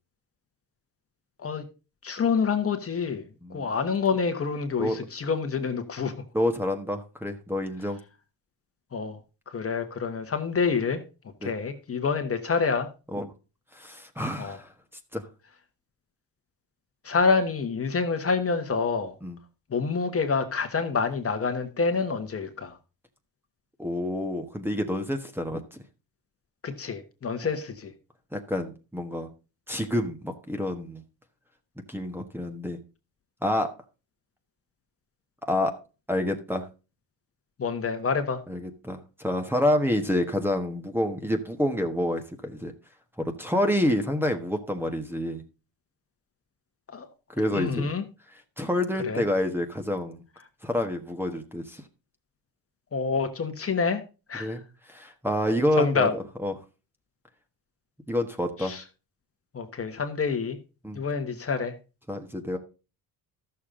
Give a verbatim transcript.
어, 출원을 한 거지. 그 음, 아는 거네 그러는 게 어딨어. 너, 지가 문제 내놓고. 너 잘한다. 그래, 너 인정. 어, 그래. 그러면 삼 대 일. 그래, 오케이. 이번엔 내 차례야. 어. 어, 하, 진짜. 사람이 인생을 살면서 음. 몸무게가 가장 많이 나가는 때는 언제일까? 오, 근데 이게 넌센스잖아, 맞지? 그치? 넌센스지. 약간 뭔가 지금 막 이런 느낌인 것 같긴 한데. 아, 아, 알겠다. 뭔데? 말해봐. 알겠다. 자, 사람이 이제 가장 무거운, 이제 무거운 게 뭐가 있을까? 이제 바로 철이 상당히 무겁단 말이지. 그래서 이제 음, 철 들 그래. 때가 이제 가장 사람이 무거워질 때지. 어, 좀 치네? 그래? 아, 이건 나도, 정답. 어, 이건 좋았다. 오케이. 삼 대 이. 음. 이번엔 네 차례. 자, 이제 내가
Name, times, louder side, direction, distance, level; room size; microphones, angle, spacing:
voice 1, 2.0-3.2 3.5-6.3 8.9-9.2 9.5-11.0 11.4-12.9 14.4-14.6 17.0-19.1 19.7-22.8 26.6-27.9 37.6-38.4 46.9-47.1 47.4-48.0 49.0-49.2 52.9-54.0 54.3-54.6 55.8-56.1 58.6-58.8 59.5-60.6 60.9-61.7, left 5 dB, 35° left, 1.4 m, -27 dB
voice 2, 6.3-8.0 11.4-11.5 13.1-13.3 13.7-14.7 15.1-15.3 19.2-19.4 23.8-25.8 28.3-29.3 29.7-31.0 31.9-32.8 33.4-33.7 35.5-35.7 36.1-36.7 38.5-42.7 43.2-45.4 47.3-47.9 48.6-50.2 50.6-51.8 54.4-54.6 54.9-56.5 58.1-58.7 60.8-61.0 62.1-62.6, left 1 dB, 5° right, 1.4 m, -28 dB
13.0 x 6.9 x 3.8 m
cardioid pair, 125°, 41 cm